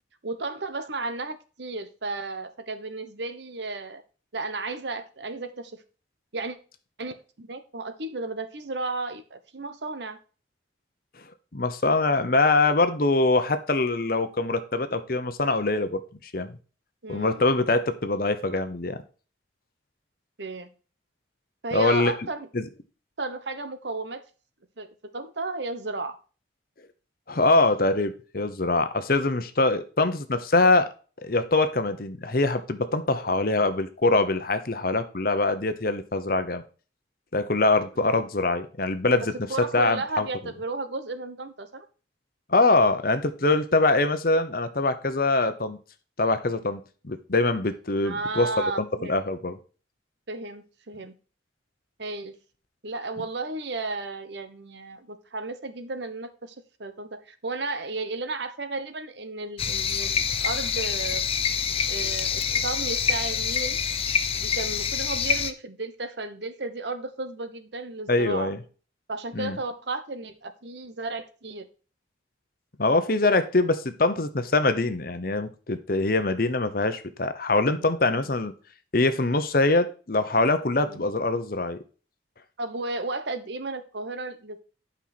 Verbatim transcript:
وطنطا بسمع عنها كتير ف... فكان بالنسبة لي آه، لا أنا عايزة أكت... عايزة أكتشف يعني يعني هناك ما هو أكيد لما ده في زراعة يبقى في مصانع. مصانع ما برضه حتى ال- لو كمرتبات او كده مصانع قليله برضه مش يعني، امم والمرتبات بتاعتها بتبقى ضعيفه جامد يعني. اوكي. فهي هو ال- أكتر أكتر حاجة مقومات في, في طنطا هي الزراعة. اه تقريبا هي الزراعه، اصل هي مش ط- طنطا ذات نفسها يعتبر كمدينه، هي بتبقى طنطا وحواليها بقى بالقرى بالحاجات اللي حواليها كلها بقى ديت هي اللي فيها زراعه جامد، تلاقي كلها ارض ارض زراعيه يعني، البلد بس ذات نفسها القرى تلاقيها كلها متحوطه بال- بيعتبروها جزء من طنطا صح؟ اه يعني انت بتقول تبع ايه مثلا، انا تبع كذا طنط، تبع كذا طنط بت... دايما بت... بتوصل آه لطنطا في فهمت الاخر برضه. فهمت فهمت هايل. لا والله آه، يعني آه، متحمسة جدا ان انا اكتشف طنطا. هو انا يعني اللي انا عارفاه غالبا ان ال... ان الارض آه، آه، الطمي بتاع النيل بي- كان المفروض ان هو بيرمي في الدلتا، فالدلتا دي ارض خصبة جدا ايوه للزراعة. ايوه. فعشان كده امم توقعت ان يبقى فيه زرع كتير. ما هو في زرع كتير، بس طنطا ذات نفسها مدينه يعني، هي ممكن تت... هي مدينه ما فيهاش بتاع حوالين طنطا يعني، مثلا هي في النص، هي لو حواليها كلها مم. بتبقى زر- ارض زراعيه. طب ووقت قد ايه من القاهرة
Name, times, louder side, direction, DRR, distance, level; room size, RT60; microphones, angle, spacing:
voice 1, 0.2-4.0 4.3-5.8 6.3-6.6 7.0-10.2 17.0-17.5 20.4-20.7 21.6-22.5 23.2-24.2 24.8-26.1 33.2-33.5 39.2-41.9 48.0-49.2 50.3-51.1 52.0-52.4 52.8-56.5 56.8-61.2 61.9-63.8 64.4-68.5 69.1-71.7 77.7-77.9 80.8-81.0 82.6-84.6, right 3 dB, 70° right, 10 dB, 1.1 m, -34 dB
voice 2, 11.5-16.5 17.1-19.0 21.7-22.1 22.5-22.6 27.3-30.9 31.2-36.6 37.3-39.3 39.6-40.3 42.5-45.8 46.2-48.7 49.1-49.6 68.1-68.6 69.3-69.6 72.8-78.5 78.9-81.8, left 2 dB, 50° left, 10 dB, 0.9 m, -23 dB
sound 1, 59.6-65.5, left 7 dB, 30° left, 0.6 m, -26 dB
9.0 x 5.5 x 4.2 m, 0.37 s
head